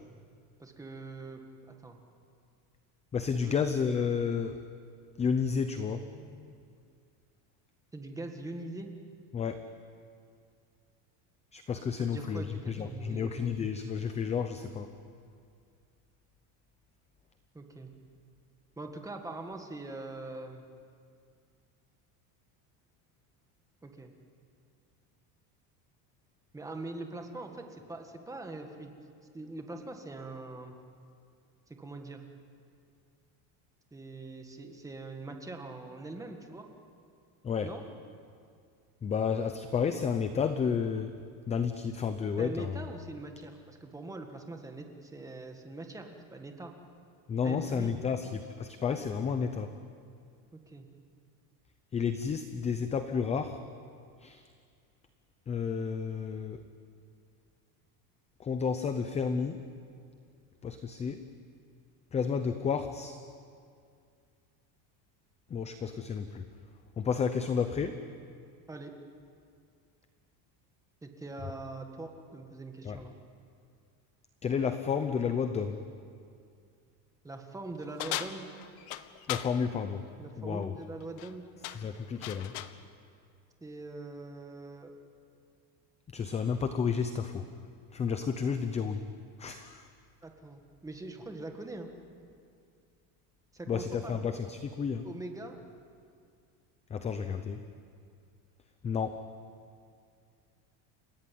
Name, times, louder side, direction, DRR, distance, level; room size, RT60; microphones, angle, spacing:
voice 1, 0.6-1.4 1.7-2.0 3.4-3.5 7.9-8.9 12.0-13.3 17.5-17.9 18.8-20.6 23.8-24.1 26.5-28.9 29.3-30.8 31.7-32.2 33.9-36.7 37.6-37.8 42.4-46.7 47.4-48.0 50.5-50.9 68.7-68.9 71.0-73.1 77.2-78.5 80.2-81.5 83.6-84.9 90.2-91.9 93.5-94.2 95.0-95.6, right 2 dB, 10° right, 4 dB, 1.7 m, -42 dB
voice 2, 3.1-4.6 5.2-6.5 9.3-9.6 11.5-14.9 37.4-37.7 39.0-41.2 41.5-42.8 47.3-49.7 51.9-53.6 54.2-54.5 55.5-56.6 58.4-59.6 60.6-61.2 62.1-63.2 65.5-66.5 67.0-68.0 72.8-73.0 74.4-75.8 79.3-80.0 80.4-80.8 81.7-82.5 86.1-87.5 87.9-89.1 89.4-89.9 93.7-95.1 96.9-97.6 98.8-99.2, left 6 dB, 15° left, 9 dB, 0.6 m, -31 dB
sound 1, 78.0-79.5 81.0-81.3 81.6-82.8, left 14 dB, 75° left, 1.3 m, -38 dB
29.5 x 16.5 x 9.3 m, 2.3 s
cardioid pair, 170°, 43 cm